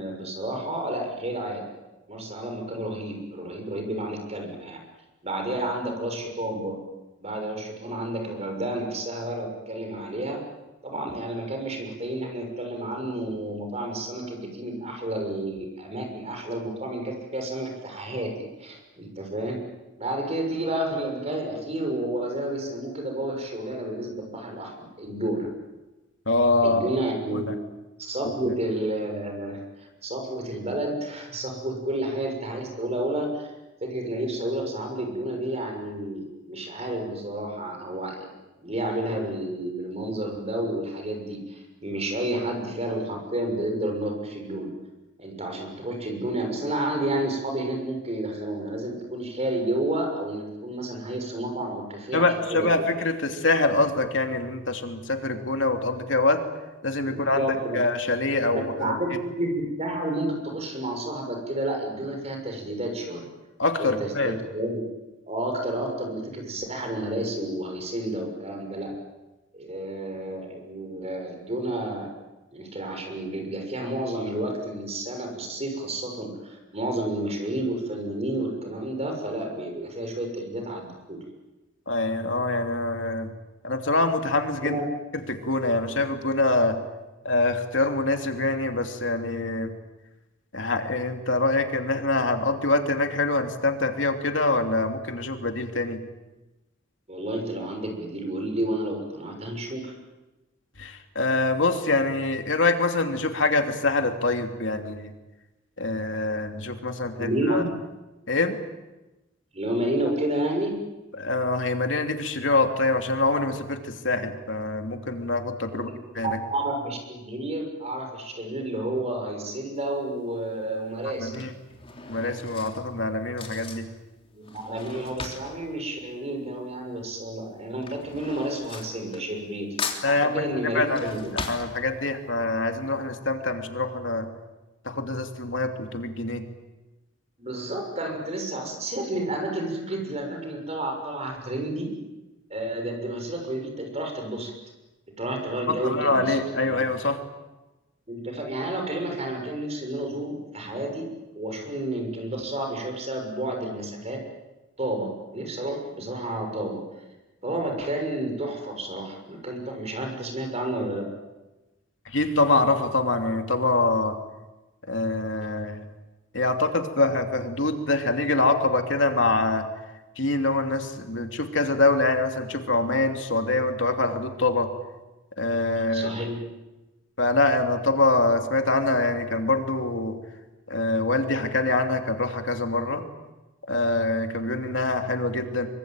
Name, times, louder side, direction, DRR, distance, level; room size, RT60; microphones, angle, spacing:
voice 1, 0.0-1.6 2.1-4.8 5.2-6.8 7.2-10.4 10.8-18.3 18.6-19.6 20.0-25.5 26.6-27.5 28.0-33.5 33.8-38.3 38.6-44.7 45.2-52.7 57.1-57.8 58.5-59.5 59.8-63.2 63.8-64.9 65.3-68.9 69.5-72.1 72.5-81.2 84.6-84.8 97.1-99.9 107.2-107.6 109.5-110.8 115.7-115.8 116.2-121.4 124.3-129.7 130.0-131.3 137.4-141.9 142.5-144.5 145.2-146.4 148.1-151.1 151.3-154.2 154.8-156.8 157.4-161.1 175.9-176.4, right 1 dB, 35° right, 3 dB, 6.6 m, -30 dB
voice 2, 26.3-26.9 27.3-27.4 28.2-28.5 52.1-56.4 56.8-57.5 57.7-59.0 63.6-64.4 81.9-83.3 83.6-84.8 85.3-86.8 87.2-89.7 90.5-96.0 100.8-105.1 105.8-107.6 108.3-108.6 111.1-116.4 121.0-121.5 122.1-123.9 130.0-134.3 134.8-136.4 145.8-147.2 162.1-164.2 164.9-165.8 166.3-169.6 170.2-174.7 175.4-176.2 177.2-180.1 180.7-183.0 183.7-185.7, left 2 dB, 85° left, 5 dB, 2.9 m, -24 dB
Drawer open or close / Cutlery silverware, 119.8-120.2 121.0-126.9 127.2-129.5 129.8-132.3 132.7-132.8 133.0-133.1, left 4 dB, 30° left, 3.5 m, -38 dB
25.5 x 24.5 x 9.1 m, 1.1 s
head